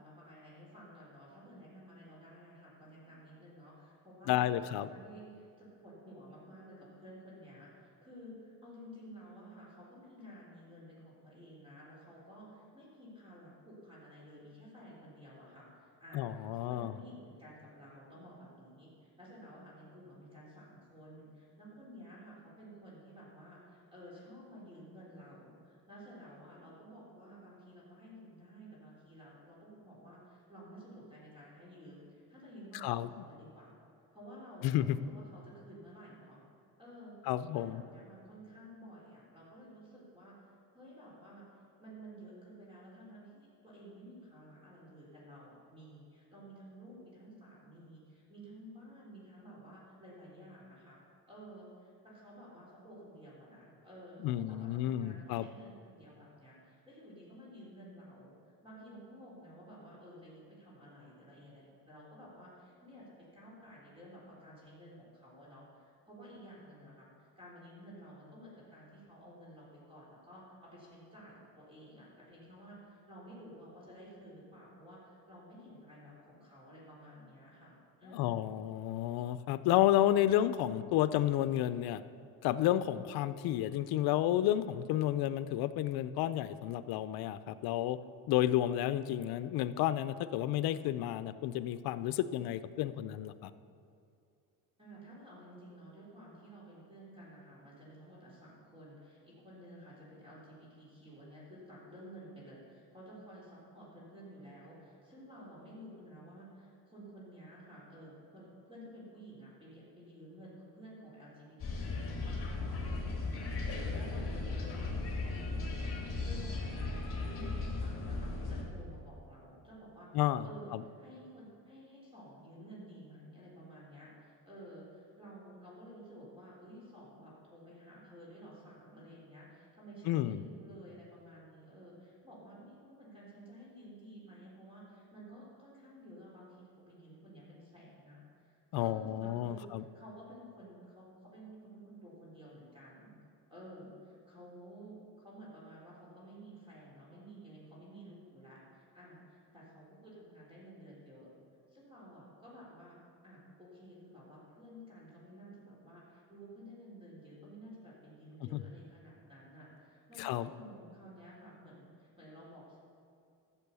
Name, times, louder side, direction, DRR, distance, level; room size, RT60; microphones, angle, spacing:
voice 1, 0.0-33.8 34.1-36.4 36.8-37.1 37.5-40.3 40.7-41.4 41.8-51.0 51.3-58.3 58.6-78.6 94.8-138.2 138.7-143.1 143.5-151.3 151.7-153.0 153.2-162.8, equal, 15° right, -7 dB, 3.7 m, -53 dB
voice 2, 4.3-4.9 16.1-16.9 32.8-33.2 34.6-35.0 37.3-37.8 54.2-55.5 78.1-82.0 82.4-88.0 88.3-93.5 120.1-120.5 120.7-120.8 130.1-130.4 138.7-139.8 158.5-158.6 160.2-160.5, left 13 dB, 75° left, 13 dB, 0.6 m, -31 dB
sound 1, 111.6-118.6, left 3 dB, 35° left, 2.7 m, -36 dB
13.5 x 7.0 x 6.9 m, 2.5 s
cardioid pair, 140°, 37 cm